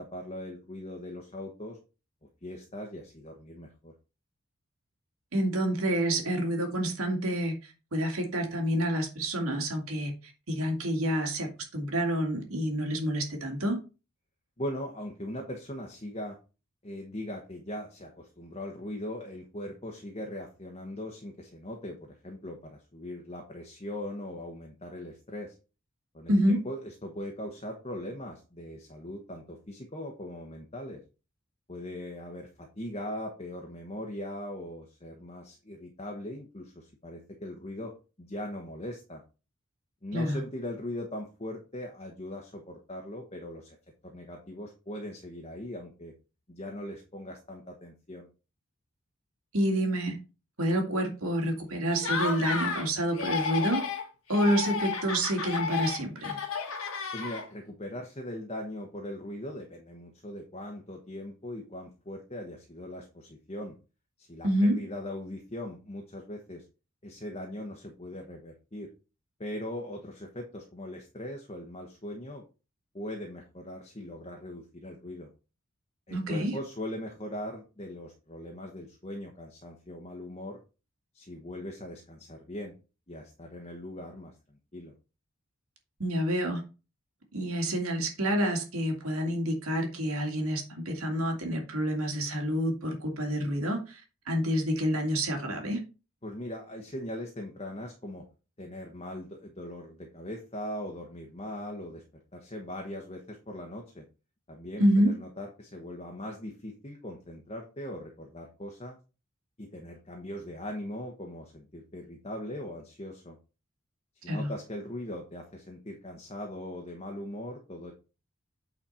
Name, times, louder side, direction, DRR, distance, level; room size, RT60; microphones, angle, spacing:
voice 1, 0.0-1.8 2.4-3.9 14.6-16.4 16.8-25.5 26.1-31.0 31.7-37.9 38.2-39.2 40.0-43.8 44.0-46.1 46.5-48.3 57.1-63.7 64.2-66.7 67.0-68.9 69.4-72.4 72.9-75.3 76.1-80.6 81.1-82.7 83.1-84.9 96.2-98.2 98.6-102.0 102.3-104.1 104.5-109.0 109.6-113.4 114.2-117.9, left 1 dB, 30° left, 1 dB, 1.1 m, -40 dB
voice 2, 5.3-13.8 26.3-26.6 40.1-40.4 49.5-50.2 50.6-53.8 54.3-56.4 64.4-64.8 76.1-76.5 86.0-86.6 87.3-95.8 104.8-105.1 114.3-114.5, equal, 90° right, 2 dB, 2.3 m, -28 dB
Laughter, 51.9-52.9 53.1-54.0 54.3-57.7, left 5 dB, 85° left, 1.7 m, -32 dB
8.5 x 4.2 x 4.3 m, 0.32 s
head